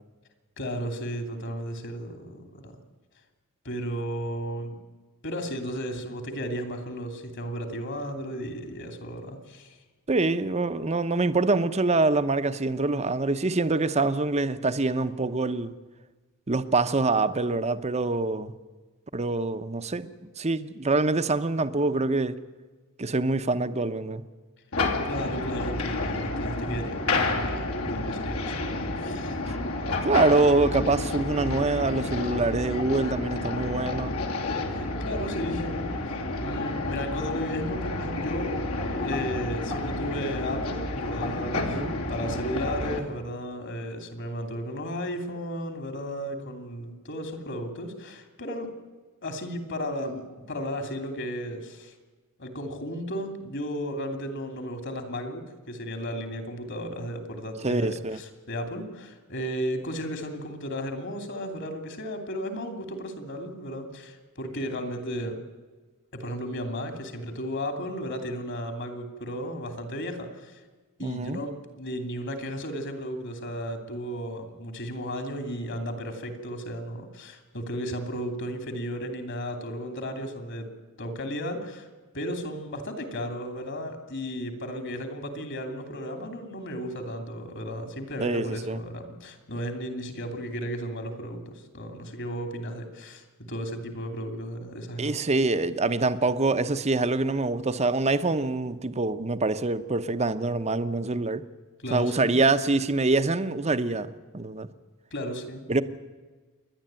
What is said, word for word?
Claro, sí, totalmente cierto, ¿verdad? Pero, pero así, entonces vos te quedarías más con los sistemas operativos Android y, y eso, ¿verdad? Sí, o- no, no me importa mucho la, la marca así dentro de los Android. Sí siento que Samsung les está siguiendo un poco el- los pasos a Apple, ¿verdad? Pero, pero no sé. Sí, realmente Samsung tampoco creo que, que soy muy fan actualmente. Claro, claro, pero entonces te quedarías más con lo, con lo que sería Samsung. Claro, capaz surge una nueva, los celulares de Google también están muy buenos. Claro, sí. Mm, Mira, cuando me viajé por Perú, yo eh, siempre tuve Apple, ¿verdad? Para celulares, ¿verdad? Eh, siempre me mantuve con los iPhone, ¿verdad? Con todos esos productos. Pero así, para, para hablar así lo que es el conjunto, yo realmente no, no me gustan las MacBook, que serían la línea de computadoras de portátil Sí, de, sí. de Apple. Eh, considero que son computadoras hermosas, ¿verdad? Lo que sea, pero es más un gusto personal, ¿verdad? Porque realmente eh, por ejemplo, mi mamá, que siempre tuvo Apple, ¿verdad? Tiene una MacBook Pro bastante vieja. Y yo no, Ujú. ni, ni una queja sobre ese producto, o sea, tuvo muchísimos años y anda perfecto, o sea, no, no creo que sean productos inferiores ni nada, todo lo contrario, son de top calidad, pero son bastante caros, ¿verdad? Y para lo que es la compatibilidad de algunos programas no, no me gusta tanto, ¿verdad? Simplemente Sí, por sí, sí. eso, ¿verdad? No es ni, ni siquiera porque crea que son malos productos, no, no sé qué vos opinas de, de todo ese tipo de productos de, de esas Y gamas. sí, eh, a mí tampoco, eso sí es algo que no me gusta. O sea, un iPhone, tipo, me parece perfectamente normal, un buen celular. O sea, Claro, sí. usaría, si, si me diesen, usaría. ¿Entendés? Claro, sí. Pero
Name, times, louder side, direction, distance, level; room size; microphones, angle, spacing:
voice 1, 0.6-2.7 3.6-4.8 5.2-9.8 25.0-29.4 34.7-38.6 39.0-41.8 42.1-48.7 49.2-51.9 52.4-65.4 66.1-70.6 71.0-80.7 81.0-81.9 82.1-95.1 101.8-102.4 105.1-105.6, equal, 55° left, 2.9 m, -34 dB
voice 2, 10.1-15.7 16.5-18.5 19.1-20.1 20.4-22.4 23.0-24.2 30.0-34.2 41.5-41.9 57.6-58.2 71.0-71.4 88.2-88.8 95.0-101.5 101.9-104.7 105.7-105.8, right 3 dB, 30° right, 0.8 m, -25 dB
sound 1, 24.7-43.0, left 2 dB, 75° left, 2.7 m, -30 dB
28.0 x 11.0 x 8.9 m
head